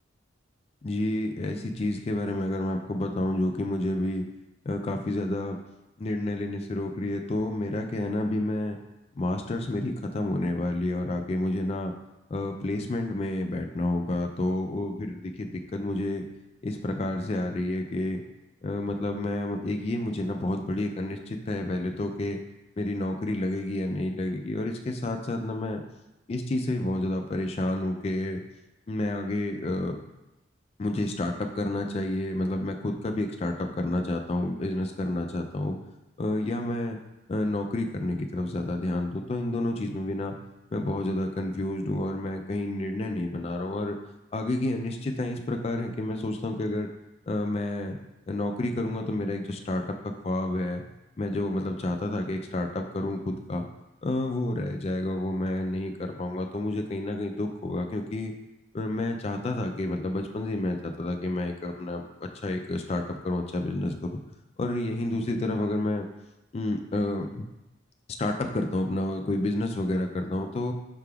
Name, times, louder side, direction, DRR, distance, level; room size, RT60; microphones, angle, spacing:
voice 1, 0.8-4.2 4.7-5.6 6.0-8.8 9.1-11.9 12.3-16.3 16.6-18.2 18.6-22.4 22.8-25.8 26.3-28.4 28.9-30.0 30.8-35.8 36.2-37.0 37.3-40.4 40.7-44.0 44.3-46.9 47.3-48.0 48.3-50.0 50.2-50.8 51.2-53.7 54.0-58.3 58.7-64.2 64.6-66.1 66.5-67.5 68.2-70.7, left 1 dB, 35° left, 4 dB, 0.3 m, -29 dB
5.7 x 3.4 x 2.3 m, 0.94 s
head